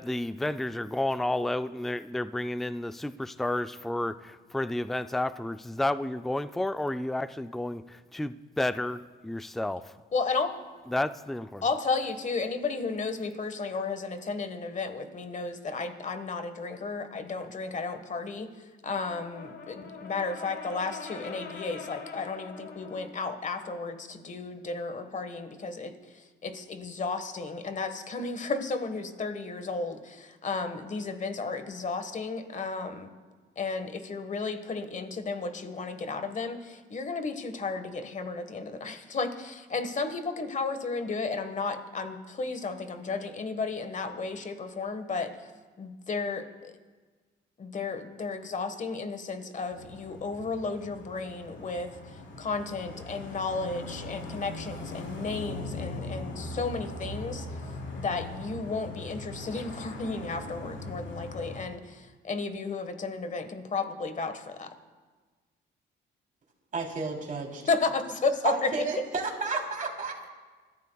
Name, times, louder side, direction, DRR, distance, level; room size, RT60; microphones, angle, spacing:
voice 1, 0.0-9.9 10.9-11.6, left 1 dB, ahead, 11 dB, 0.4 m, -31 dB
voice 2, 10.1-10.5 11.6-33.1 33.6-45.5 45.8-46.7 47.6-57.6 57.9-64.7 67.7-68.9, left 4 dB, 40° left, 9 dB, 1.4 m, -33 dB
Brass instrument, 19.0-23.2, left 5 dB, 60° left, 1.5 m, -43 dB
sound 1, 49.7-61.7, left 2 dB, 75° left, 3.6 m, -40 dB
voice 3, 66.7-67.7 68.4-70.3, right 4 dB, 40° right, 0 dB, 3.3 m, -32 dB
26.5 x 14.0 x 2.3 m, 1.4 s
cardioid pair, 90°, 20 cm